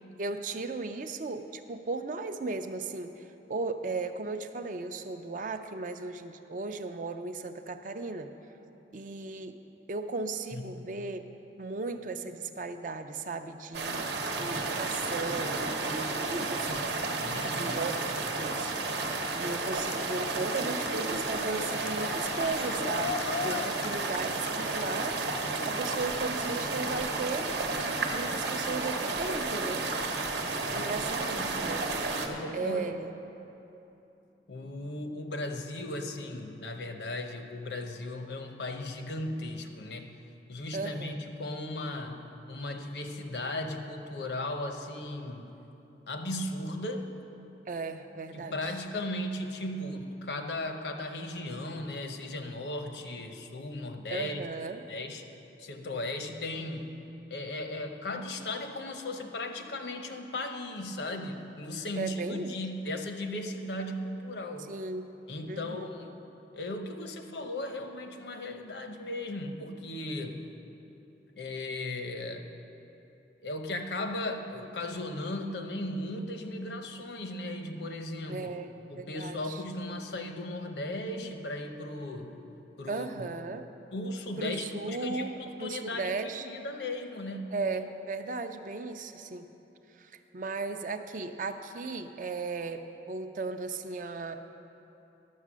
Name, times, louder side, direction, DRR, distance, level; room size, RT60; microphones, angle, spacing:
voice 1, 0.2-8.3 8.9-9.6 9.9-11.2 11.6-16.9 17.5-18.0 18.3-25.2 25.6-29.8 30.7-31.8 32.5-33.1 40.7-41.2 47.7-48.7 54.1-54.8 62.0-62.6 64.7-65.1 65.5-65.9 78.3-79.6 82.9-83.7 84.4-86.5 87.5-89.5 90.0-94.4, right 3 dB, 45° right, 8 dB, 0.5 m, -36 dB
voice 2, 10.5-10.9 17.2-17.8 30.7-31.7 32.3-32.9 34.5-40.2 40.5-45.5 46.1-47.1 48.3-54.4 54.9-55.2 55.6-57.0 57.3-64.7 65.3-66.2 66.5-70.5 71.4-72.5 73.4-78.5 78.9-82.4 82.8-83.3 83.9-86.2 86.4-87.5, left 1 dB, 75° left, 6 dB, 0.8 m, -37 dB
Loud Stream, 13.7-32.3, right 3 dB, 80° right, 1.0 m, -32 dB
Cheering, 18.2-25.2, left 5 dB, 55° left, 0.4 m, -40 dB
11.0 x 7.4 x 6.2 m, 3.0 s
head